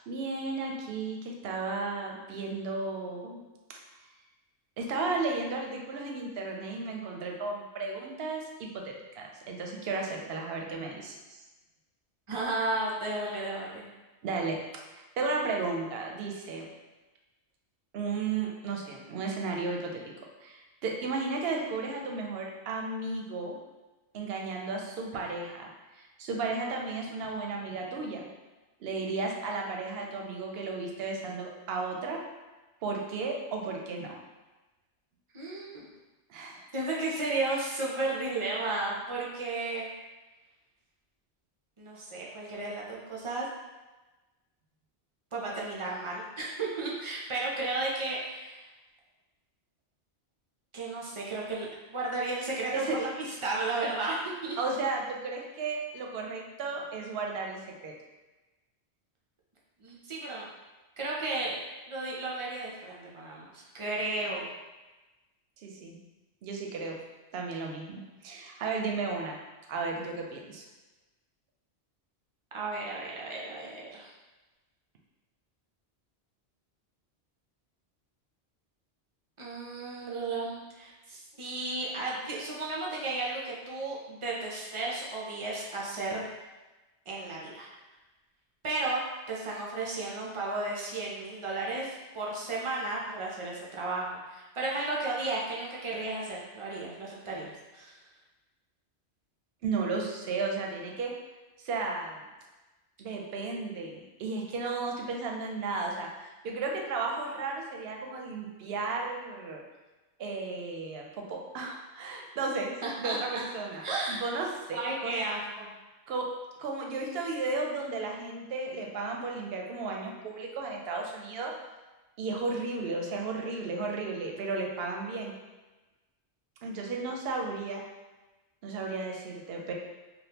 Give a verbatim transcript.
Bien, aquí que estaba viendo, estaba leyendo artículos en internet y me encontré con preguntas hipotéticas. Entonces quiero hacértelas a ver qué me dices. Dale, tengo una pregunta. Dice, un, no sé, un escenario hipotético. Te- imagina que descubres a tu mejor amigo engañando a su pareja. Su pareja también es una buena amiga tuya. ¿Le dirías a la pareja de tu amigo que lo viste besando a otra? ¿Por qué o por qué no? Siento que sería un súper dilema, porque, no sé, cualquiera de las dos cosas, pues va a terminar mal. Pero creo de que, que no sé, creo que el- guardaría el secreto por la Ese- amistad, la verdad. o sea, ¿tú crees que lo correcto es guardar el secreto? Sí, pero no. Creo que lo, di- lo hablaría de frente con ambos. Creo. Sí, sí, yo sí creo también lo mismo. A ver, dime una, a ver, ¿yo qué pienso? A ver, a ver, a ver, a ver. Mm, la- si, ah, di- supongamos de que hay algo que tú detestes, odies hacer en la vida, pero te están ofreciendo un pago de cien mil dólares por semana por hacer ese trabajo. Pero es algo que odias, que nunca querrías hacer. Lo harías, lo aceptarías. No lo sé, o sea, tiene que, o sea, depende. Y es que no estoy pensando en nada, o sea, yo creo que trabajo raro sería como limpiar eh, popó, no sé, de otra persona. Tipo, no sé, Ay, qué cos- asco. co- como yo he visto videos donde la gente le pagan por limpiar como baños públicos en Estados Unidos y es horrible, o sea, es horrible, es horrible, pero les pagan bien. Entonces no sabría, no sabría decirte,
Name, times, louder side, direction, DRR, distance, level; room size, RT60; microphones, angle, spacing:
voice 1, 0.1-3.4 3.7-3.8 4.8-11.4 12.3-12.4 14.2-14.8 15.2-16.7 17.9-20.1 20.4-23.6 24.1-28.3 28.8-32.2 32.8-34.2 36.3-36.7 52.7-53.0 54.6-57.9 65.6-66.0 66.4-67.0 67.3-69.4 69.7-70.6 99.6-101.1 101.6-102.2 103.0-109.6 110.2-112.7 113.0-115.2 116.1-116.3 116.6-121.5 122.2-125.4 126.6-127.8 128.6-129.7, right 3 dB, 65° right, 1 dB, 0.7 m, -34 dB
voice 2, 12.3-13.8 35.3-35.9 36.7-39.9 41.8-43.4 45.3-48.6 50.7-54.6 59.8-60.5 61.0-61.6 61.9-64.5 72.5-74.1 79.4-86.2 87.1-87.7 88.6-89.0 89.3-98.0 112.8-113.4 113.8-114.2 114.7-115.7, right 2 dB, 45° right, -4 dB, 0.4 m, -34 dB
3.5 x 2.2 x 2.8 m, 1.1 s
omnidirectional pair, 1.2 m